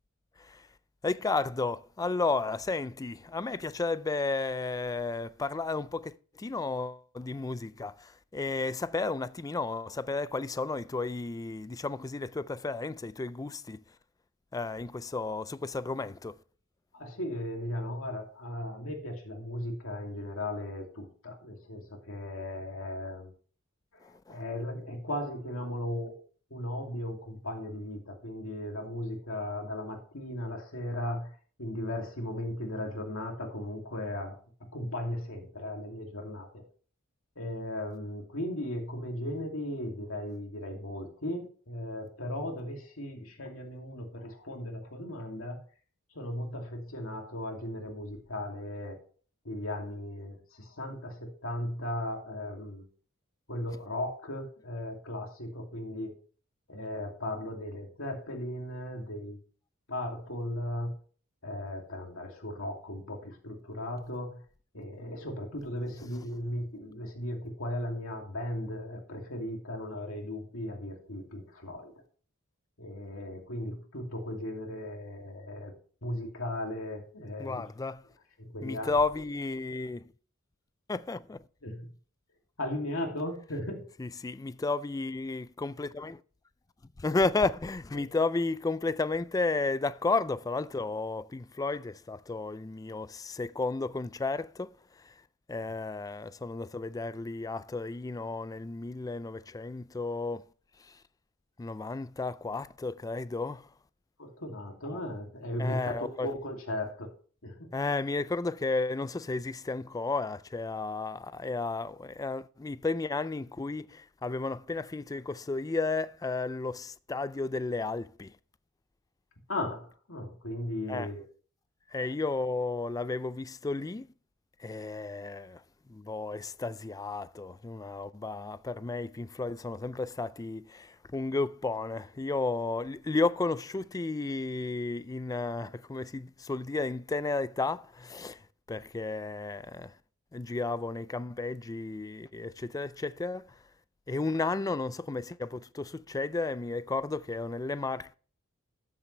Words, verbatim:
Riccardo, allora, senti, a me piacerebbe parlare un pochettino di musica e sapere un attimino, sapere quali sono i tuoi, diciamo così, le tue preferenze, i tuoi gusti eh, in questo- su questo argomento. Ah sì, eh, Emiliano, guarda, a me piace la musica in generale tutta, nel senso che è, è- è quasi, chiamiamolo, un hobby o un compagno di vita, quindi la musica dalla mattina alla sera, in diversi momenti della giornata, comunque a- accompagna sempre alle mie giornate. Ehm, quindi come generi direi, direi molti, eh, però dovessi sceglierne uno per rispondere alla tua domanda, sono molto affezionato al genere musicale degli anni sessanta settanta, ehm, quello rock eh, classico, quindi eh, parlo dei Led Zeppelin, dei Purple, eh, per andare sul rock un po' più strutturato e, e soprattutto dovessi dirmi, dovessi dirti qual è la mia band eh, preferita, non avrei dubbi a dirti Pink Floyd. E quindi tutto quel genere musicale eh, Guarda, in quegli mi anni. trovi... Allineato? Sì, sì, mi trovi completamente... Mi trovi completamente d'accordo. Fra l'altro, Pink Floyd è stato il mio secondo concerto. Eh, sono andato a vederli a Torino nel millenovecentonovantaquattro, credo. Fortunato, eh? Hai Eh, beccato ho un qual- buon concerto. eh, mi ricordo che non so se esiste ancora, c'era, era, era i primi anni in cui avevano appena finito di costruire eh, lo stadio delle Alpi. Ah, ah, Eh, quindi e io l'avevo visto lì e boh, estasiato, una roba, per me i Pink Floyd sono sempre stati un gruppone. Io li li ho conosciuti in, eh, come si suol dire, in tenera età, perché giravo nei campeggi, eccetera, eccetera. E un anno, non so come sia potuto succedere, mi ricordo che ero nelle Marche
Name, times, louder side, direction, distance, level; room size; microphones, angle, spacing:
voice 1, 1.0-13.8 14.5-16.4 24.0-24.4 77.4-78.1 78.6-80.1 80.9-81.4 84.0-86.2 87.0-95.1 95.5-100.5 100.8-101.0 101.6-103.7 104.9-105.0 105.6-106.3 107.7-118.4 120.9-121.1 121.9-124.1 124.6-125.6 125.9-140.0 140.3-143.6 144.1-148.1, left 3 dB, 15° left, 0.3 m, -33 dB
voice 2, 16.9-23.3 23.9-24.0 24.3-26.2 26.5-31.3 31.6-34.4 34.7-36.5 37.4-45.6 46.1-49.0 49.4-52.9 53.5-56.1 56.7-59.4 59.9-60.9 61.4-64.4 64.7-71.9 72.8-75.7 76.0-77.6 78.4-79.0 81.6-81.9 82.6-83.8 104.2-107.1 107.4-107.7 119.5-121.2 122.0-122.1, left 1 dB, 65° left, 2.7 m, -37 dB
13.0 x 7.2 x 3.3 m
head